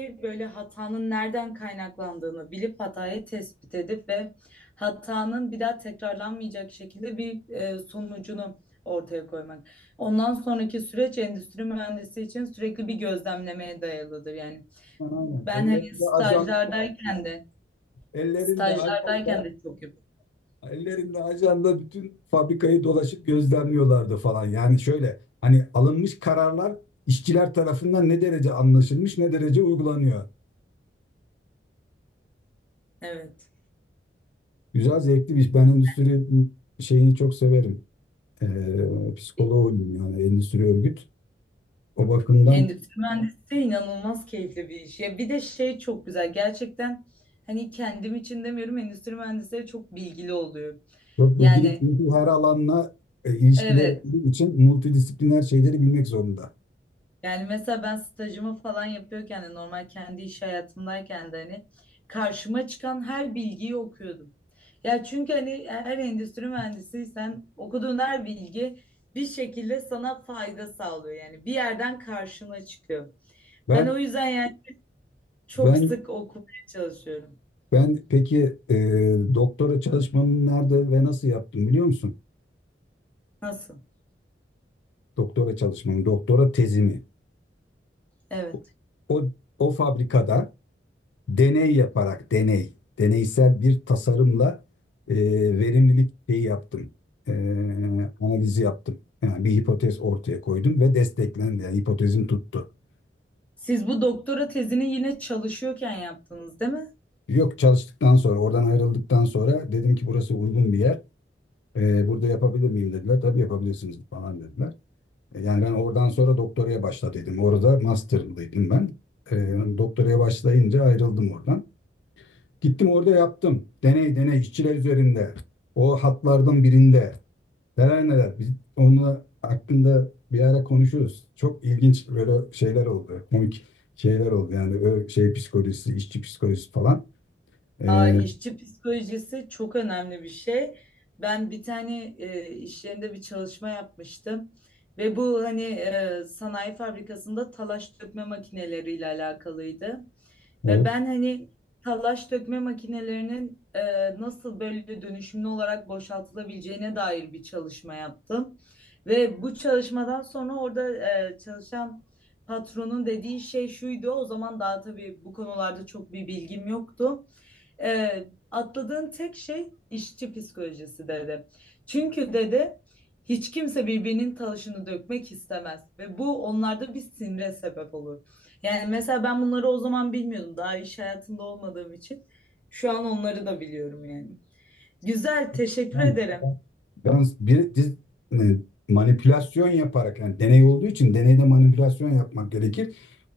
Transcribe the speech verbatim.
böyle hatanın nereden kaynaklandığını bilip hatayı tespit edip ve hatanın bir daha tekrarlanmayacak şekilde bir e, sonucunu ortaya koymak. Ondan sonraki süreç endüstri mühendisi için sürekli bir gözlemlemeye dayalıdır. Yani aynen. Ben hani stajlardayken de stajlardayken de çok yapıyorum. Ellerinde ajanda bütün fabrikayı dolaşıp gözlemliyorlardı falan. Yani şöyle hani alınmış kararlar işçiler tarafından ne derece anlaşılmış, ne derece uygulanıyor. Evet. Güzel, zevkli bir iş. Ben endüstri şeyini çok severim. Ee, psikoloğum yani, endüstri örgüt. O bakımdan Endüstri mühendisliği inanılmaz keyifli bir iş. Ya bir de şey çok güzel. Gerçekten hani kendim için demiyorum, endüstri mühendisleri çok bilgili oluyor. çok bilgili Yani çünkü her alanla e, ilişkiler evet. olduğu için multidisipliner şeyleri bilmek zorunda. Yani mesela ben stajımı falan yapıyorken de normal kendi iş hayatımdayken de hani karşıma çıkan her bilgiyi okuyordum. Ya çünkü hani her endüstri mühendisiysen okuduğun her bilgi bir şekilde sana fayda sağlıyor. Yani bir yerden karşına çıkıyor. Ben o Ben yüzden yani çok ben sık okumaya çalışıyorum. ben peki e, doktora çalışmamı nerede ve nasıl yaptım biliyor musun? Nasıl? Doktora çalışmamı, doktora tezimi. Evet. O o fabrikada deney yaparak, deney, deneysel bir tasarımla e, verimlilik şeyi yaptım. E, analizi yaptım. Yani bir hipotez ortaya koydum ve desteklendi. Yani hipotezim tuttu. Siz bu doktora tezini yine çalışıyorken yaptınız, değil mi? Yok, çalıştıktan sonra, oradan ayrıldıktan sonra dedim ki burası uygun bir yer. E, burada yapabilir miyim dediler. Tabii yapabilirsiniz falan dediler. E, yani ben oradan sonra doktoraya başladıydım. Orada master'daydım ben. E, doktoraya başlayınca ayrıldım oradan. Gittim orada yaptım. Deney deney işçiler üzerinde. O hatlardan birinde. Neler neler. Biz onunla hakkında bir ara konuşuruz. Çok ilginç böyle şeyler oldu. Komik şeyler oldu. Yani öyle şey psikolojisi, işçi psikolojisi falan. Aa, Ee, işçi psikolojisi çok önemli bir şey. Ben bir tane e, iş yerinde bir çalışma yapmıştım. Ve bu hani e, sanayi fabrikasında talaş dökme makineleriyle alakalıydı. Ve evet. ben hani talaş dökme makinelerinin e, nasıl böyle dönüşümlü olarak boşaltılabileceğine dair bir çalışma yaptım. Ve bu çalışmadan sonra orada e, çalışan patronun dediği şey şuydu. O zaman daha tabii bu konularda çok bir bilgim yoktu. E, atladığın tek şey işçi psikolojisi dedi. Çünkü dedi hiç kimse birbirinin talışını dökmek istemez. Ve bu onlarda bir sinire sebep olur. Yani mesela ben bunları o zaman bilmiyordum. Daha iş hayatında olmadığım için. Şu an onları da biliyorum yani. Güzel, teşekkür ben, ederim. ben bir diz- e, manipülasyon yaparak, yani deney olduğu için deneyde manipülasyon yapmak gerekir.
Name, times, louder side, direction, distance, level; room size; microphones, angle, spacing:
voice 1, 0.0-8.6 8.9-17.4 18.6-19.9 33.0-33.3 35.8-35.9 42.5-47.0 47.5-50.8 51.4-51.8 53.6-53.9 57.2-61.6 62.1-64.3 64.6-68.7 69.1-73.1 73.4-74.7 75.5-77.3 83.4-83.8 88.3-88.6 103.6-106.9 137.9-138.5 138.8-140.8 141.2-144.4 145.0-150.0 150.7-151.4 151.8-158.5 158.8-162.0 162.5-172.8 173.3-182.2 182.7-184.4 184.7-186.4, equal, 10° left, 0.8 m, -30 dB
voice 2, 15.0-16.5 18.1-18.9 19.3-19.4 20.6-25.2 25.4-26.8 27.1-30.2 34.7-36.5 36.8-37.8 38.4-41.0 42.0-42.6 51.2-52.9 53.2-56.5 73.7-73.9 75.6-75.9 77.7-82.1 85.2-87.0 89.1-89.3 89.6-90.5 91.3-92.7 93.0-94.6 95.1-96.9 97.3-102.7 107.3-111.0 111.7-114.7 115.3-118.9 119.3-121.6 122.6-125.3 125.8-127.2 127.8-131.1 131.4-133.6 134.0-137.0 137.8-138.2 150.6-150.9 185.9-186.1 186.4-186.5 187.0-188.0 188.3-192.9, left 3 dB, 85° left, 0.4 m, -21 dB
2.6 x 2.1 x 2.4 m
head